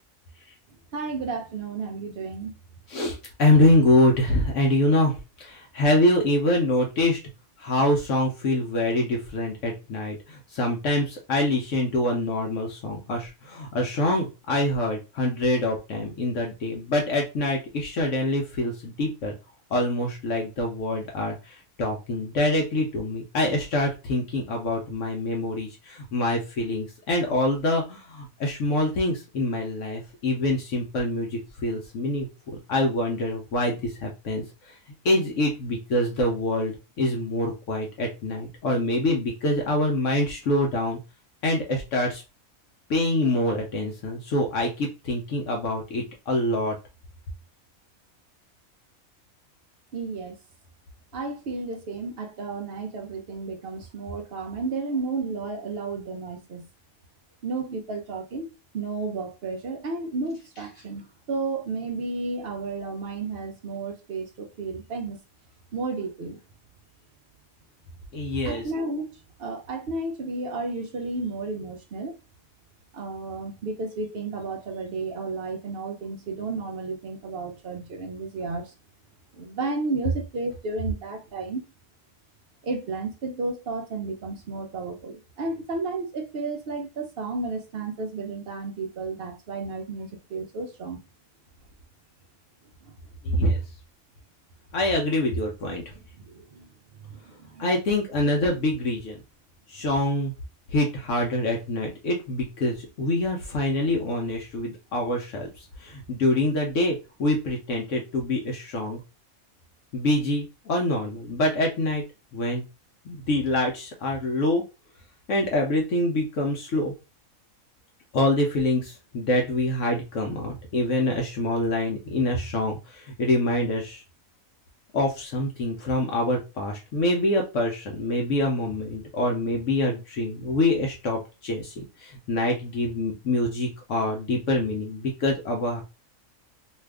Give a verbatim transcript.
Hi, good afternoon. How are you doing? I'm doing good. And you know, have you ever noticed how songs feel very different at night? Sometimes I listen to a normal song, a, sh- a song I heard hundred of times in the day, but at night it suddenly feels deeper, almost like the words are talking directly to me. I start thinking about my memories, my feelings, and all the small things in my life. Even simple music feels meaningful. I wonder why this happens. Is it because the world is more quiet at night, or maybe because our minds slow down and starts paying more attention? So I keep thinking about it a lot. Yes, I feel the same. At uh, night, everything becomes more calm, and there are no lo- loud noises, no people talking, no work pressure, and no distraction. So maybe our uh, mind has more space to feel things more deeply. At Yes. night, uh, at night we are usually more emotional uh, because we think about our day, our life, and all things we don't normally think about uh, during busy hours. When music plays during that time, it blends with those thoughts and becomes more powerful. And sometimes it feels like the song understands us better than people. That's why night music feels so strong. Yes, I agree with your point. I think another big reason song hit harder at night it because we are finally honest with ourselves. During the day we pretended to be strong, busy or normal, but at night when the lights are low and everything becomes slow, all the feelings that we hide come out. Even a small line in a song remind us of something from our past, maybe a person, maybe a moment, or maybe a dream we stopped chasing. Night give m- music a deeper meaning because our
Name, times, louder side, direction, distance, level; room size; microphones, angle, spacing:
voice 1, 0.9-2.5 49.9-50.4 51.1-56.7 57.4-58.5 58.7-65.2 65.7-66.4 68.4-69.1 69.4-72.2 72.9-78.7 79.3-81.6 82.6-91.0 92.8-93.0 95.9-96.7 97.0-97.7, right 3 dB, 60° right, 0.6 m, -32 dB
voice 2, 2.9-7.2 7.6-19.4 19.7-34.4 35.0-41.0 41.4-42.2 42.9-46.7 68.1-68.6 93.2-93.6 94.7-95.8 97.6-99.2 99.7-100.3 100.7-109.0 109.9-112.0 112.3-112.6 113.1-114.6 115.3-116.9 118.1-124.0 124.9-135.8, left 1 dB, 65° left, 0.9 m, -25 dB
2.7 x 2.4 x 3.4 m
omnidirectional pair, 1.5 m